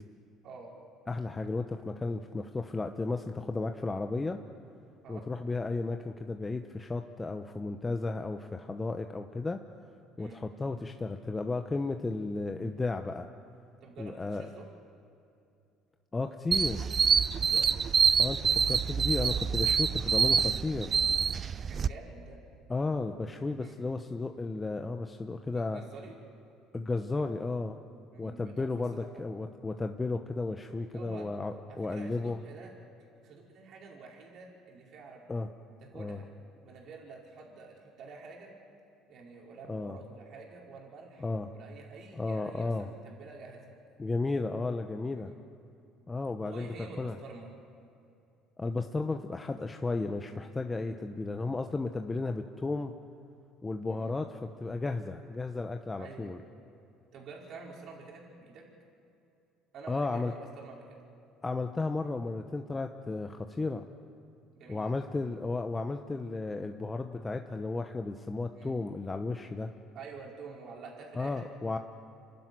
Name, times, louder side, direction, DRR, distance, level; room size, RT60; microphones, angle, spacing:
voice 1, 1.1-4.4 5.1-9.6 10.2-13.3 14.0-14.5 16.1-16.9 18.2-21.0 22.7-25.8 26.7-27.8 28.2-32.4 35.3-35.5 35.9-36.2 39.7-40.0 41.2-41.5 42.1-42.9 44.0-45.3 46.1-46.7 47.0-47.2 48.6-52.9 53.6-56.4 59.9-60.3 61.4-63.8 64.7-69.7 71.1-71.8, left 3 dB, 20° left, 5 dB, 1.0 m, -34 dB
voice 2, 13.8-14.7 17.4-17.7 21.5-22.4 23.6-23.8 25.5-26.1 28.1-29.1 30.9-31.3 31.7-32.7 33.0-35.3 35.8-36.3 36.6-38.5 39.1-43.8 45.1-45.4 46.4-47.5 50.8-51.1 53.9-54.2 56.0-56.3 57.1-58.7 59.7-61.0 64.5-64.9 68.5-68.8 69.6-69.7 69.9-71.5, right 4 dB, 60° right, -1 dB, 5.1 m, -48 dB
sound 1, 16.5-21.9, right 6 dB, 40° right, 0.6 m, -26 dB
28.0 x 12.0 x 9.7 m, 2.6 s
supercardioid pair, 80°, 0 cm